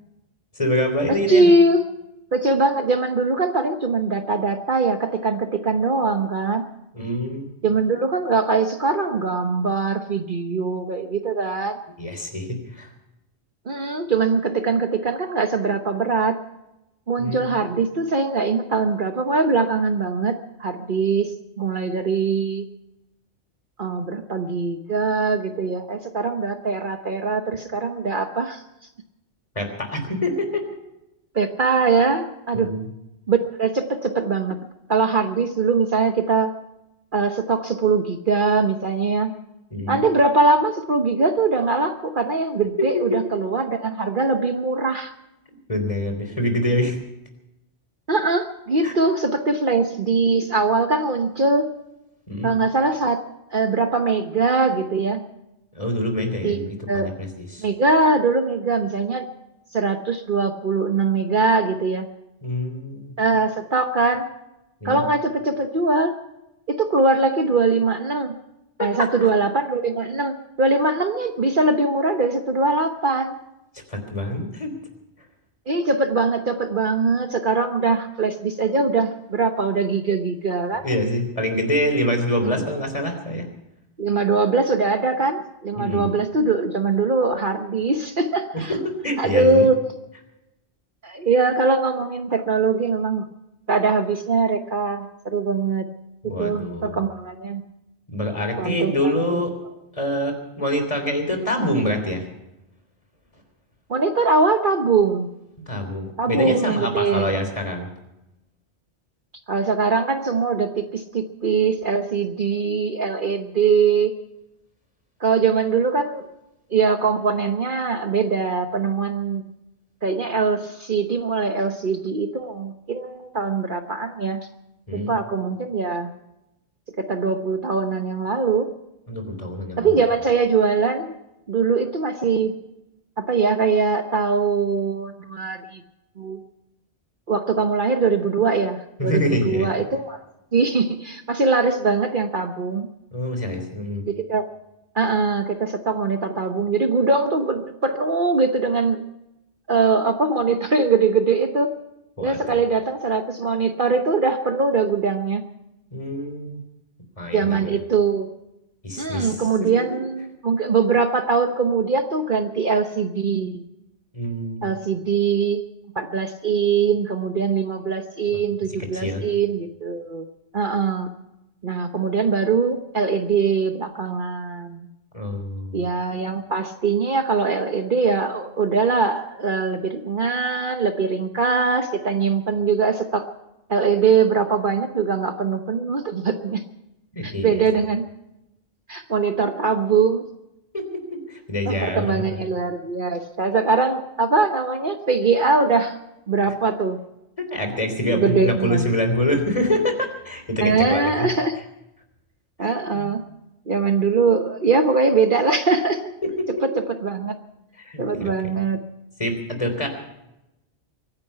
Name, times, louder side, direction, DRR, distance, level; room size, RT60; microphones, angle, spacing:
voice 1, 0.6-1.5 6.9-7.5 12.0-12.9 17.2-17.6 29.6-30.7 32.5-32.9 39.7-40.0 42.8-43.2 45.7-47.0 48.8-48.9 52.3-52.5 55.7-57.7 62.4-63.1 64.8-65.0 68.8-69.1 73.9-74.7 80.8-83.5 85.8-86.1 88.5-89.7 96.2-97.0 98.1-99.5 99.9-102.3 105.7-107.9 124.9-125.1 129.1-130.0 139.0-139.7 143.1-144.0 152.2-152.6 155.9-156.6 157.2-157.6 158.8-159.8 164.1-164.7 168.9-169.2 175.1-175.8 187.1-187.7 190.7-192.4 197.4-201.3 202.6-203.1 206.4-206.6 207.8-208.3 209.2-209.9, left 1 dB, 30° left, 5 dB, 3.5 m, -25 dB
voice 2, 1.1-1.8 2.3-6.7 7.6-11.8 13.7-16.4 17.1-22.7 23.8-28.6 31.3-32.7 33.3-34.6 34.9-36.5 37.1-39.3 39.9-45.1 48.1-51.7 52.4-53.2 53.5-55.2 56.4-56.6 56.9-57.1 57.6-59.3 59.7-62.1 63.2-64.3 64.8-66.2 66.7-68.3 68.8-73.4 75.7-80.8 84.0-88.7 89.2-89.8 91.0-93.3 93.7-95.8 96.2-97.6 98.6-99.4 103.9-105.3 106.2-107.3 109.5-114.1 115.2-116.3 116.7-119.4 120.0-124.4 124.9-126.1 127.0-128.7 129.8-131.1 131.5-132.5 133.2-135.8 136.2-136.4 137.3-140.2 140.5-142.9 144.1-144.5 144.9-149.0 149.7-151.7 152.2-155.4 157.3-158.3 159.0-163.6 164.6-165.6 165.9-170.3 170.5-171.1 171.6-174.9 175.7-183.2 183.7-186.6 187.2-188.1 188.9-190.2 191.7-196.0 196.3-197.0 198.1-198.8 200.6-201.5 202.6-203.2 203.7-206.0 207.0-207.4 208.0-208.8, right 4 dB, 50° right, 7 dB, 1.1 m, -21 dB
24.0 x 10.5 x 5.6 m, 0.91 s
omnidirectional pair, 1.2 m